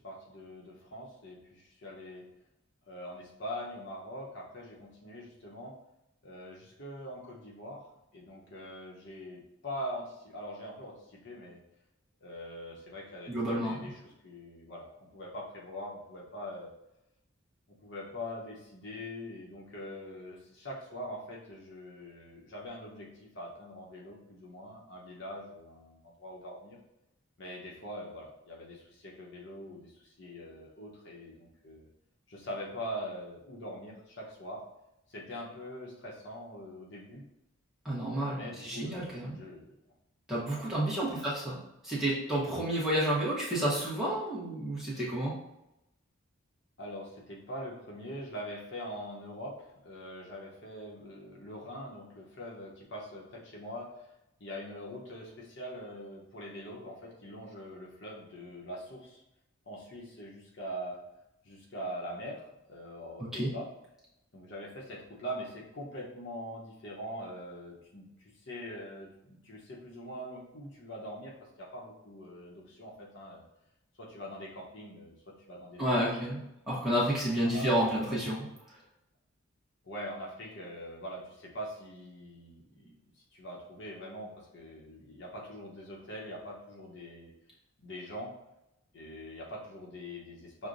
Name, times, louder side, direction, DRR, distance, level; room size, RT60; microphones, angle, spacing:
voice 1, 0.0-2.2 2.9-5.7 6.2-7.8 8.1-11.6 12.2-16.7 17.8-26.8 27.4-31.9 32.3-34.6 35.1-37.2 38.3-39.7 40.5-40.6 41.1-41.2 46.8-49.6 49.8-53.9 54.4-59.2 59.7-61.0 61.4-63.7 64.3-73.4 74.0-76.1 76.9-78.2 79.8-87.3 87.8-88.3 88.9-90.7, equal, 55° left, -3 dB, 0.8 m, -43 dB
voice 2, 13.3-13.8 37.8-39.4 40.3-41.6 41.8-45.3 63.2-63.5 75.8-76.4 76.7-78.4, right 1 dB, ahead, -8 dB, 0.8 m, -30 dB
6.1 x 2.2 x 2.5 m, 0.88 s
head